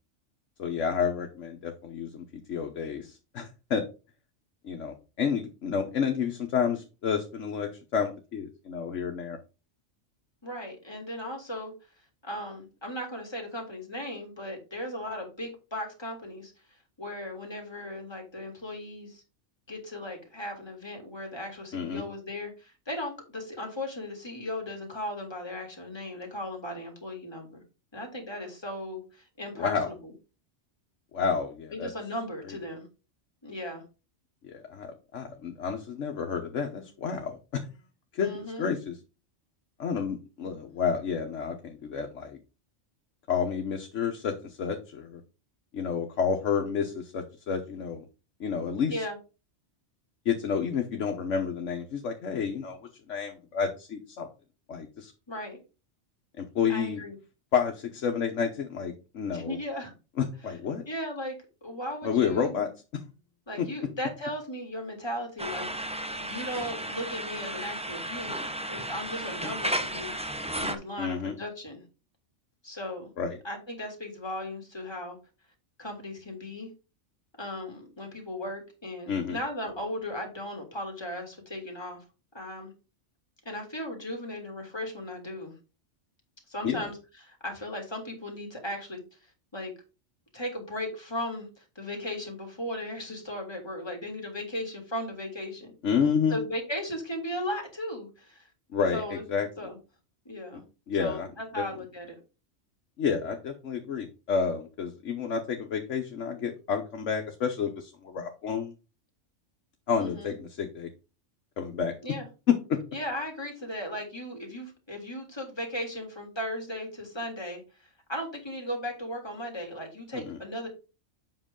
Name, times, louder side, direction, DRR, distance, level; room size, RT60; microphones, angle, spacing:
voice 1, 0.6-3.8 4.6-9.4 21.7-22.0 29.6-29.9 31.1-31.9 32.5-32.6 34.4-37.7 38.1-38.3 38.6-38.9 39.8-42.4 43.3-45.2 45.7-48.1 48.4-48.9 50.2-52.8 53.1-54.3 54.7-55.1 56.4-57.0 57.5-59.6 60.2-60.8 62.0-63.0 63.6-63.7 71.0-71.3 73.2-73.4 79.1-79.4 86.6-86.8 95.8-96.4 98.7-99.7 100.5-100.6 100.9-101.3 101.6-101.7 103.0-108.7 109.9-110.9 111.6-111.9 112.5-112.8 120.1-120.4, left 6 dB, 75° left, 3 dB, 1.3 m, -30 dB
voice 2, 10.4-11.7 12.2-16.5 17.0-19.2 19.7-27.6 27.9-30.1 31.7-32.8 33.4-33.8 38.2-38.7 40.4-40.6 48.9-49.2 55.3-55.6 56.7-57.2 59.3-59.9 60.9-61.4 61.6-62.6 63.5-65.7 66.2-70.1 70.5-71.8 72.6-73.1 73.4-75.2 75.8-76.7 77.4-82.0 82.3-82.7 83.4-85.5 86.5-86.9 87.2-89.0 89.5-89.7 90.3-95.7 96.3-98.5 98.9-99.2 99.6-99.8 100.2-100.6 101.0-102.2 110.0-110.3 112.0-112.3 112.9-120.7, left 1 dB, 20° left, 1 dB, 2.5 m, -37 dB
sound 1, 65.4-70.8, right 1 dB, 5° right, 0.6 m, -33 dB
7.8 x 5.6 x 3.7 m, 0.31 s
omnidirectional pair, 1.3 m